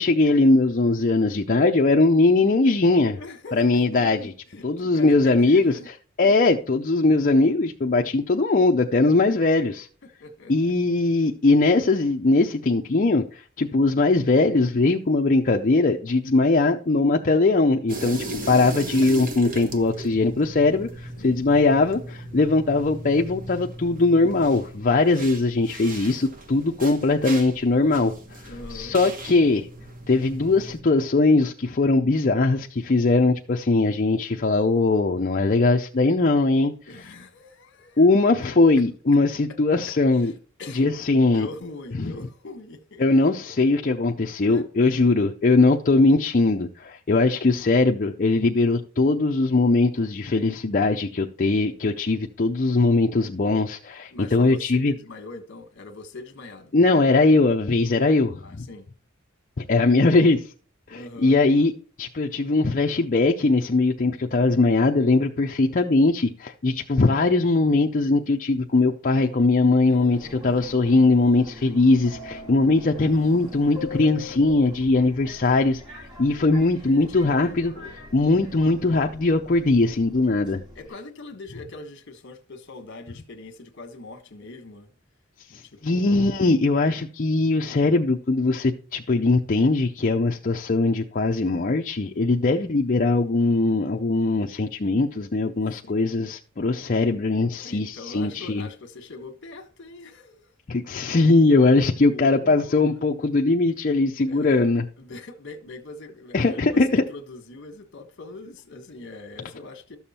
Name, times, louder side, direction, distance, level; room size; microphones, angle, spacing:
voice 1, 0.0-3.2 3.5-4.3 4.6-5.8 6.2-9.9 10.5-29.7 30.1-37.0 38.0-40.3 40.7-41.5 42.0-42.1 43.0-54.9 56.7-58.7 59.6-60.4 60.9-61.7 62.0-77.7 78.1-80.6 85.5-98.7 100.7-104.8 106.3-107.0, left 3 dB, 40° left, 0.5 m, -20 dB
voice 2, 3.1-5.9 6.2-6.5 10.0-10.5 21.2-21.4 28.4-29.0 36.9-38.1 40.1-40.8 41.2-43.6 44.5-45.0 54.1-56.7 58.4-58.9 60.9-61.4 69.9-70.6 76.7-78.0 80.7-84.9 85.5-86.2 95.8-95.9 97.5-100.8 102.1-103.0 104.3-104.7 105.0-110.0, left 2 dB, 55° left, 1.5 m, -42 dB
sound 1, 17.9-30.8, right 2 dB, 40° right, 1.2 m, -37 dB
Subway metro underground, 70.1-80.9, left 2 dB, 20° right, 2.7 m, -43 dB
12.5 x 7.1 x 4.3 m
head